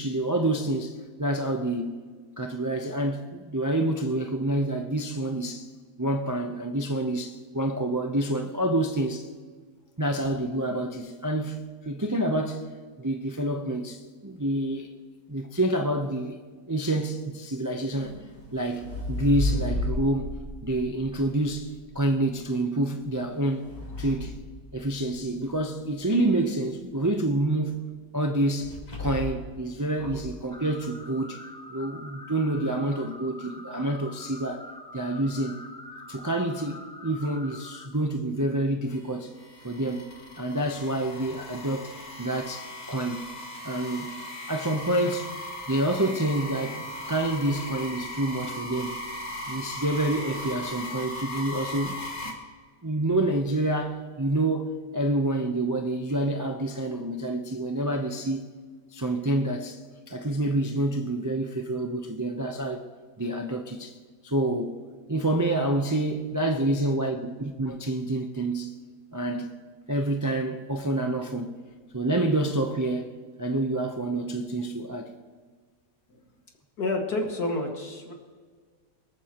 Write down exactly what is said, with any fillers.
chili, all those things. That's how they categorize it. And they were able to recognize that this one is one pound and this one is one kobo, this one, all those things. That's how they go about it. And if you're talking about the development, the the think about the ancient civilization like Greece, like Rome, they introduced coinage to improve their own trade efficiency because it really makes sense for you to move all this coin is very easy compared to gold. You don't know the amount of gold, the amount of silver they are using to carry it even is going to be very very difficult for them, and that's why they adopt that coin. And at some point they also think that carrying this coin is too much for them. It's very very heavy at some point. People also, you know, Nigeria, you know, everyone in the world, they usually have this kind of mentality whenever they see something that at least maybe it's going to be very favorable to them. That's how they adopt it. So, if for me, I would say that's the reason why we keep on changing things and every time, often and often. So, let me just stop here. I know you have one or two things to add. Yeah, thanks so much.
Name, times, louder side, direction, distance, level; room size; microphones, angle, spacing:
voice 1, 0.0-2.0 2.4-5.7 6.0-9.3 10.0-12.7 13.0-14.9 15.3-16.4 16.7-18.1 18.5-23.7 24.0-24.4 24.7-27.8 28.1-31.4 31.7-34.6 34.9-35.6 36.1-39.3 39.6-40.1 40.4-43.3 43.6-44.2 44.5-45.3 45.7-49.0 49.5-52.4 52.8-58.4 58.9-59.8 60.1-62.9 63.2-63.9 64.2-64.8 65.1-68.8 69.1-69.5 69.9-71.6 71.9-73.1 73.4-75.1, right 1 dB, 25° right, 0.4 m, -28 dB
sound 1, 17.9-22.0 23.0-25.3 28.6-29.5 29.9-30.4, left 2 dB, 35° left, 4.5 m, -34 dB
sound 2, 30.5-37.9, left 1 dB, 5° left, 0.7 m, -45 dB
sound 3, 38.9-52.3, left 1 dB, 85° left, 2.7 m, -38 dB
voice 2, 76.8-78.1, left 2 dB, 65° left, 2.6 m, -29 dB
24.0 x 14.0 x 3.0 m
omnidirectional pair, 1.8 m